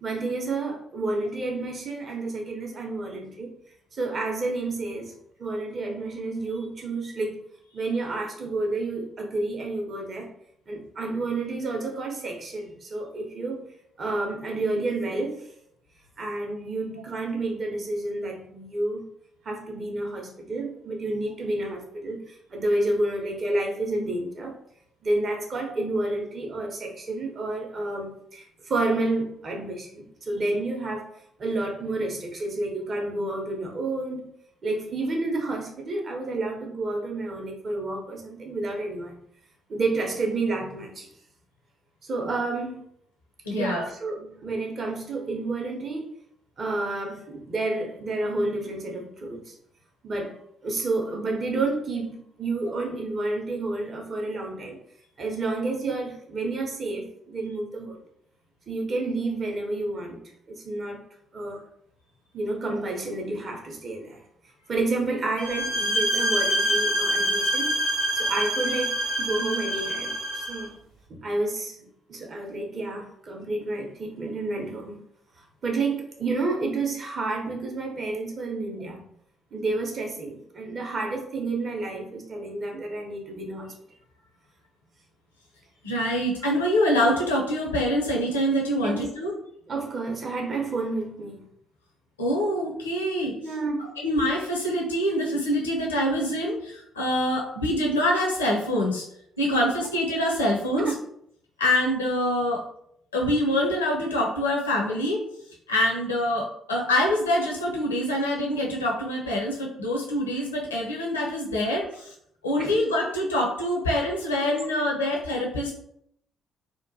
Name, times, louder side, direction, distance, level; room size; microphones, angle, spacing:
voice 1, 0.0-3.5 3.9-5.1 5.4-7.4 7.7-10.3 10.7-13.6 14.0-15.5 16.2-19.1 19.4-24.6 25.0-31.1 31.4-34.3 34.6-39.2 39.7-41.1 42.0-42.8 43.5-46.1 46.6-49.5 50.0-50.4 50.6-54.8 55.2-58.0 58.7-60.2 60.5-61.0 61.3-61.6 62.3-64.2 64.7-67.7 68.1-70.7 71.2-71.8 72.1-75.0 75.6-79.0 79.5-83.7 88.8-89.0 89.7-91.4 93.4-94.0 100.7-100.9 112.6-112.7, right 2 dB, 45° right, 0.6 m, -30 dB
voice 2, 43.5-43.9 85.8-89.3 92.2-93.3 93.8-99.0 99.4-100.9 101.6-102.6 103.1-105.2 105.7-112.1 112.4-115.7, left 1 dB, 80° left, 0.5 m, -25 dB
sound 1, 65.4-70.6, right 1 dB, 85° right, 0.6 m, -26 dB
2.9 x 2.2 x 2.6 m
figure-of-eight pair, 45°, 0 cm